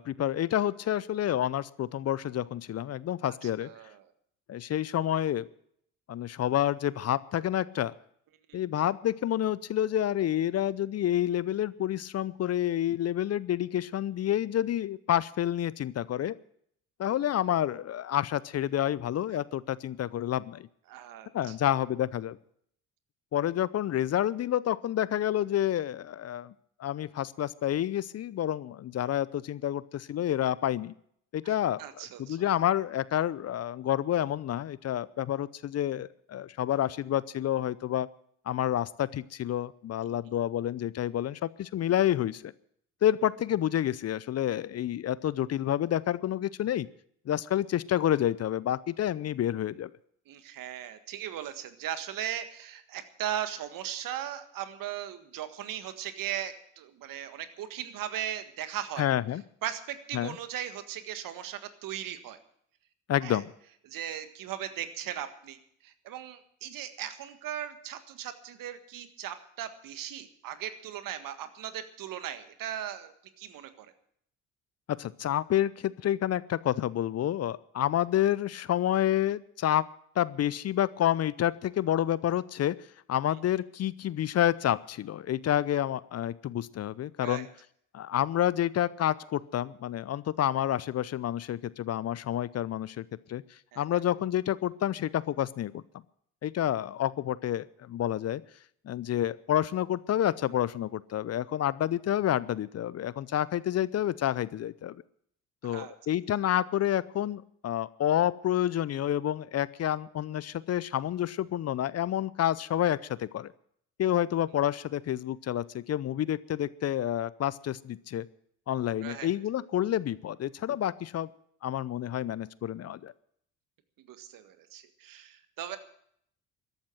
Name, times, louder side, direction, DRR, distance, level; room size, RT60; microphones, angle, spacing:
voice 1, 0.0-3.7 4.5-5.5 6.1-7.9 8.5-16.3 17.0-20.7 21.3-22.4 23.3-26.5 26.8-30.9 31.3-31.8 32.2-38.1 38.5-42.5 43.0-46.9 47.3-49.9 59.0-59.4 60.1-60.4 63.1-63.5 74.9-79.9 80.2-82.8 83.1-87.5 87.9-93.4 93.8-95.8 96.4-98.4 98.9-105.0 105.6-113.5 114.0-118.3 118.7-121.3 121.6-123.1, left 11 dB, 40° left, 20 dB, 0.6 m, -29 dB
voice 2, 3.2-4.0 8.5-8.6 20.9-21.5 31.4-31.5 31.8-32.4 40.0-40.1 50.3-59.1 59.6-62.4 63.2-63.4 63.8-73.9 87.2-87.5 93.7-94.0 105.6-105.9 119.0-119.3 124.1-125.8, right 11 dB, 60° right, 10 dB, 1.7 m, -38 dB
13.5 x 11.5 x 7.5 m, 0.67 s
hypercardioid pair, 55°, 37 cm